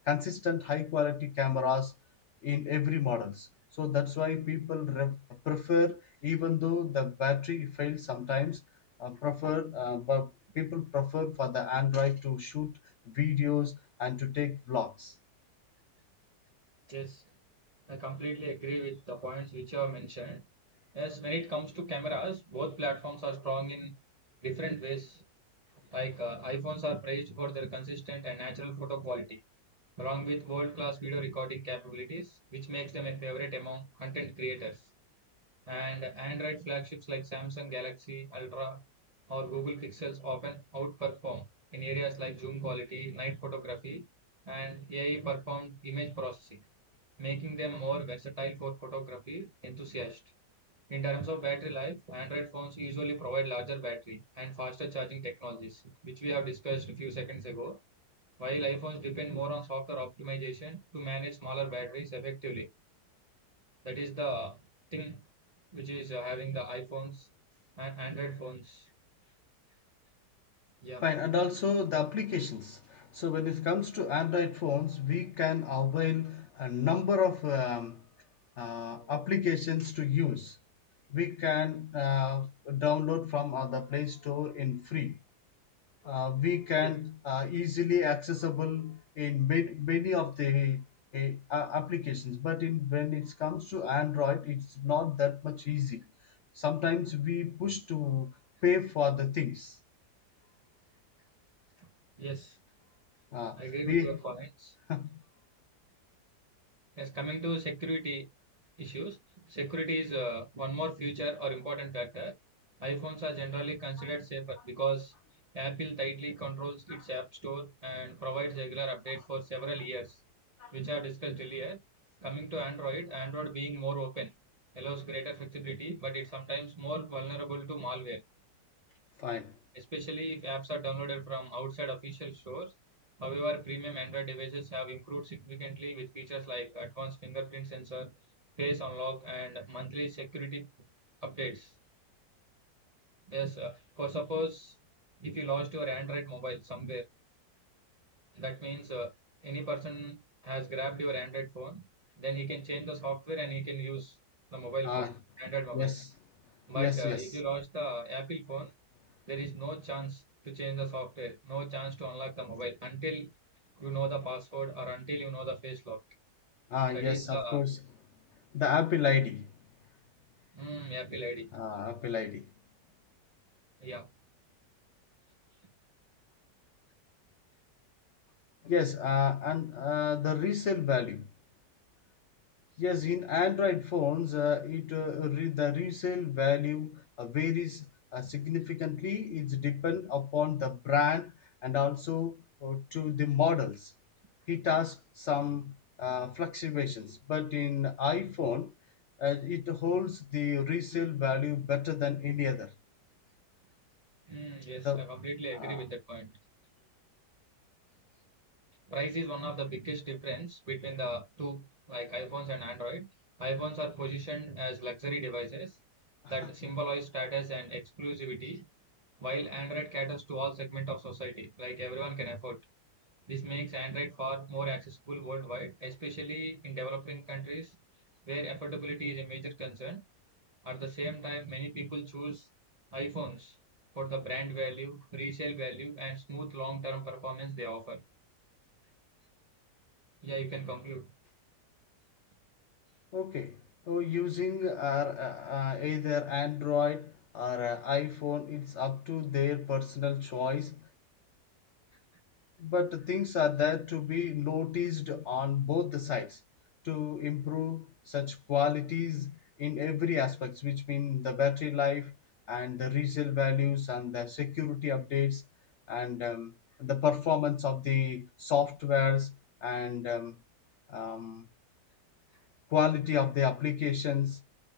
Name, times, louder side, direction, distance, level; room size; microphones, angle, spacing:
voice 1, 0.1-1.9 2.4-3.5 3.8-5.2 5.5-8.6 9.0-12.7 13.1-15.2 71.0-78.0 78.6-80.6 81.1-85.2 86.0-90.8 91.1-98.4 98.6-99.8 103.3-104.2 104.9-105.2 116.9-117.0 120.6-120.8 129.2-129.5 154.8-155.1 155.7-156.1 156.7-157.4 166.7-167.8 168.5-169.5 171.5-172.4 178.6-181.3 182.8-193.9 194.5-195.7 196.0-198.7 199.2-202.7 204.8-205.0 205.5-205.8 243.1-243.6 243.9-250.9 252.6-256.4 256.8-262.1 262.5-265.4 265.9-266.5 266.8-269.3 269.6-270.4 270.9-271.5 272.7-274.4, left 8 dB, 85° left, 0.6 m, -30 dB
voice 2, 16.9-17.2 17.9-20.4 20.9-23.9 24.4-25.2 25.9-29.4 30.0-34.8 35.7-38.8 39.3-41.4 41.7-44.0 44.5-46.6 47.2-50.2 50.9-57.8 58.4-62.7 63.8-64.6 64.9-65.2 65.7-67.3 67.8-68.9 70.8-71.0 86.8-86.9 101.8-101.9 102.2-102.6 103.6-104.7 107.0-108.3 108.8-109.2 109.5-112.3 112.8-115.1 115.5-120.2 120.7-121.8 122.2-124.3 124.7-128.2 129.7-132.7 133.2-138.1 138.6-140.7 141.2-141.7 143.3-144.7 145.2-147.0 148.3-149.1 149.4-151.8 152.2-154.2 154.5-155.1 155.4-155.9 156.7-158.7 159.3-163.3 163.8-166.0 166.9-167.6 170.5-171.5 173.8-174.1 204.3-206.3 208.9-213.1 213.4-215.8 216.3-218.6 219.2-222.6 223.3-227.8 228.3-230.0 230.6-232.5 232.9-233.6 233.9-238.0 240.2-241.1 253.6-253.7, right 2 dB, 35° right, 0.6 m, -37 dB
3.8 x 2.5 x 3.5 m
omnidirectional pair, 1.9 m